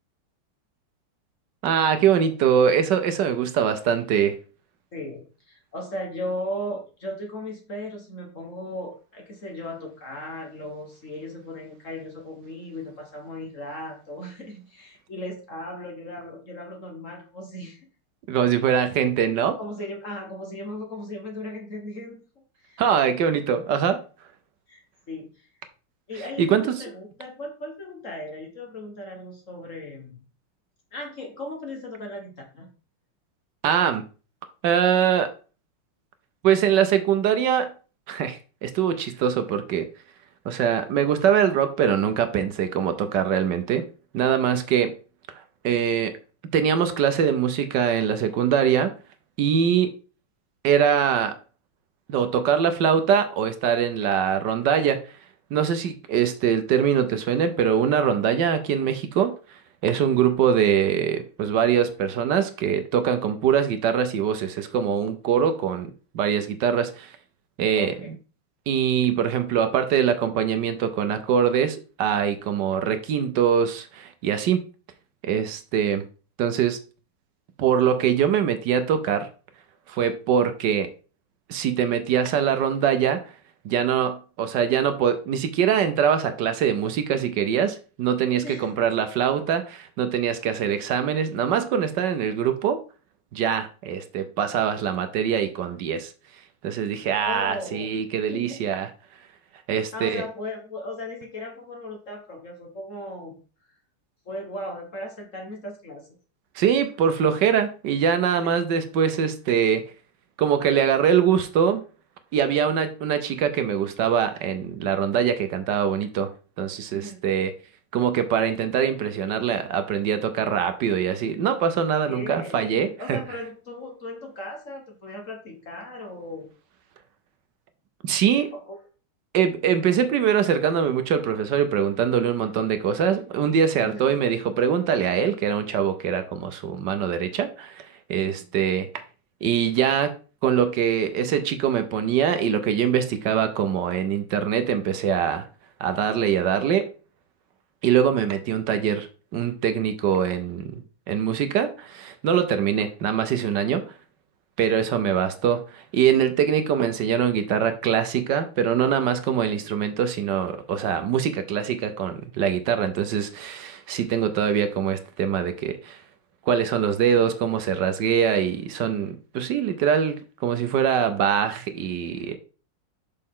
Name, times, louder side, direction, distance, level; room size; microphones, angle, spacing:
voice 1, 1.6-4.4 18.3-19.6 22.8-24.0 26.4-26.8 33.6-34.0 34.6-35.3 36.4-37.7 38.1-39.9 40.4-43.9 44.1-44.9 45.6-46.1 46.5-48.9 49.4-49.9 50.6-51.3 52.1-55.0 55.5-59.4 59.8-65.9 66.1-67.1 67.6-68.2 68.7-74.6 75.2-76.1 76.4-76.8 77.6-79.3 79.9-80.9 81.5-83.2 83.6-92.8 93.3-96.1 96.6-98.9 99.7-100.2 106.5-109.8 110.4-111.8 112.3-116.3 116.6-117.5 117.9-123.2 128.0-128.5 129.3-139.0 139.4-140.1 140.4-145.5 145.8-146.8 147.8-149.1 149.3-153.8 154.6-166.0 166.5-172.3, right 8 dB, 65° right, 1.1 m, -23 dB
voice 2, 4.9-17.9 19.6-22.2 22.6-22.8 24.7-25.5 26.1-30.2 30.9-32.7 67.8-68.1 88.4-88.7 97.2-97.9 98.3-98.6 99.9-103.4 104.2-106.1 108.4-108.6 116.9-117.2 122.1-126.5 128.5-128.8 133.8-134.0 138.1-138.5 154.7-154.8, left 1 dB, 40° left, 1.5 m, -36 dB
6.6 x 5.3 x 3.7 m
omnidirectional pair, 2.4 m